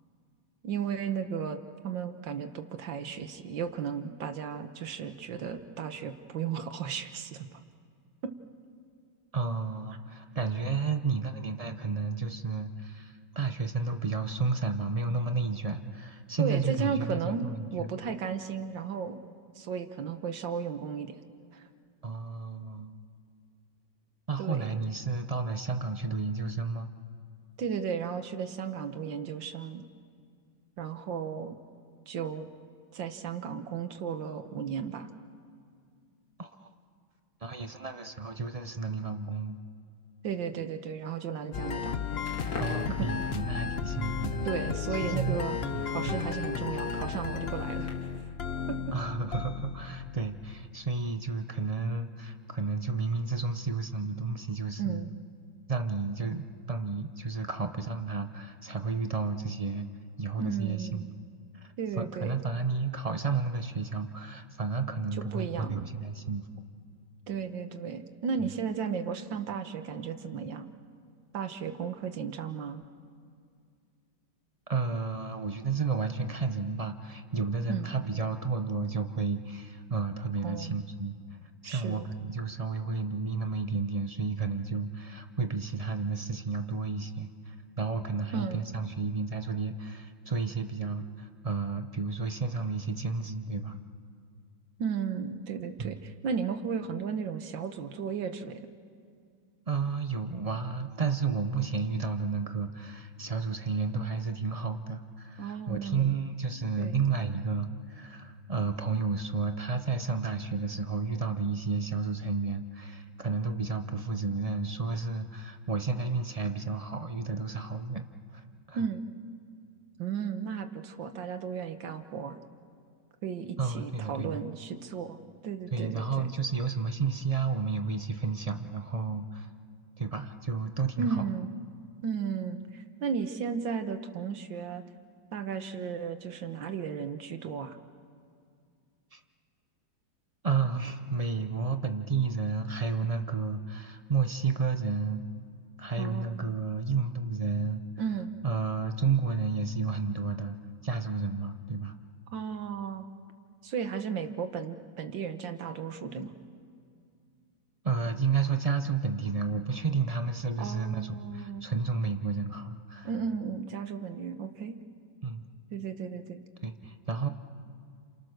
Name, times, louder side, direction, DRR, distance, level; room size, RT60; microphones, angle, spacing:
voice 1, 0.6-7.5 8.2-8.3 16.4-17.4 17.7-19.2 19.6-21.2 21.5-21.6 24.4-24.7 27.6-29.8 30.8-31.6 32.1-32.5 32.9-35.1 40.2-42.0 43.0-43.1 44.5-45.6 45.9-47.9 48.7-48.8 54.8-55.1 60.4-61.1 61.8-62.4 65.1-65.8 67.3-70.7 71.3-72.8 77.7-77.9 80.4-80.8 81.6-82.1 88.3-88.6 94.8-98.7 105.4-106.2 106.8-107.0 118.7-119.0 120.0-122.4 123.2-125.2 125.4-126.2 131.0-131.5 132.0-134.8 135.3-137.8 146.0-146.5 148.0-148.3 152.3-153.1 153.6-156.4 160.6-161.7 163.0-164.7 165.7-166.4, right 7 dB, 80° right, 8 dB, 1.9 m, -34 dB
voice 2, 9.3-17.7 22.0-23.0 24.3-26.9 36.4-36.7 37.4-39.6 42.6-44.5 44.9-45.4 45.7-46.2 48.9-55.0 55.7-59.9 60.2-61.0 62.0-66.5 68.4-68.5 74.7-81.2 81.6-93.8 95.8-96.0 99.7-118.1 118.3-118.8 123.6-124.4 125.7-129.5 130.0-131.2 139.1-139.2 140.4-145.3 145.8-147.9 148.4-150.6 150.8-152.0 157.8-163.1 165.2-165.4 166.6-167.3, right 4 dB, 45° right, 7 dB, 0.4 m, -31 dB
sound 1, 41.5-50.7, left 6 dB, 50° left, 0.8 m, -34 dB
Crackle, 42.1-48.3, left 3 dB, 65° left, 3.5 m, -47 dB
29.5 x 28.5 x 6.6 m, 2.2 s
omnidirectional pair, 2.0 m